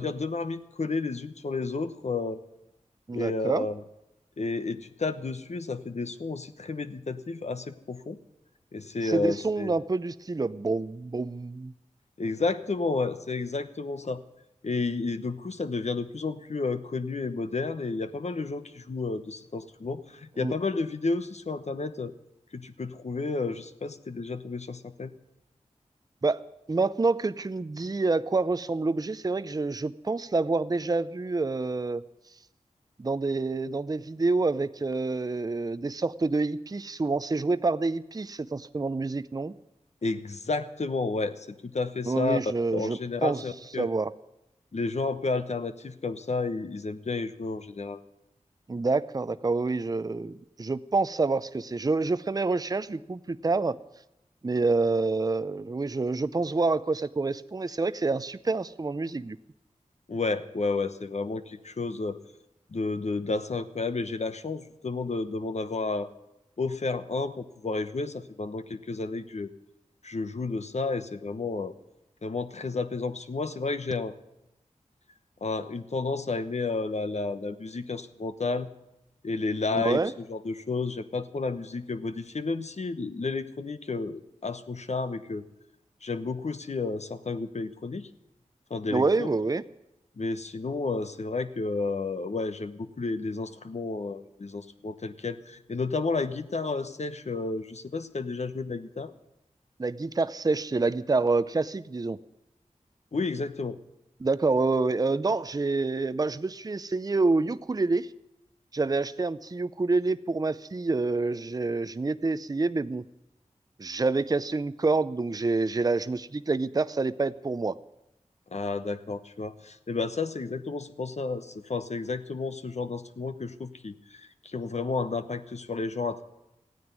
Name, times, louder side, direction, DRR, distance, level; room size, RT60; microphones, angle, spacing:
voice 1, 0.0-2.4 3.1-3.8 4.4-8.2 8.7-9.7 12.2-14.2 14.6-22.1 22.5-25.1 40.0-42.4 42.7-43.9 44.7-48.0 60.1-62.2 62.7-66.1 66.6-69.5 70.0-71.7 72.2-74.1 75.4-78.7 79.2-80.0 80.3-85.4 86.0-88.1 88.7-89.3 90.2-99.1 103.1-103.8 118.5-126.2, left 3 dB, 60° left, 10 dB, 1.0 m, -31 dB
voice 2, 3.1-3.7 9.0-11.7 20.4-20.5 26.2-26.4 26.7-32.0 33.0-39.5 42.1-43.4 43.8-44.1 48.7-53.8 54.4-59.4 79.7-80.1 88.9-89.6 99.8-102.2 104.2-108.1 108.7-113.0 113.8-117.8, right 3 dB, 30° right, 13 dB, 0.5 m, -27 dB
15.5 x 9.6 x 9.5 m, 0.89 s
cardioid pair, 50°, 13 cm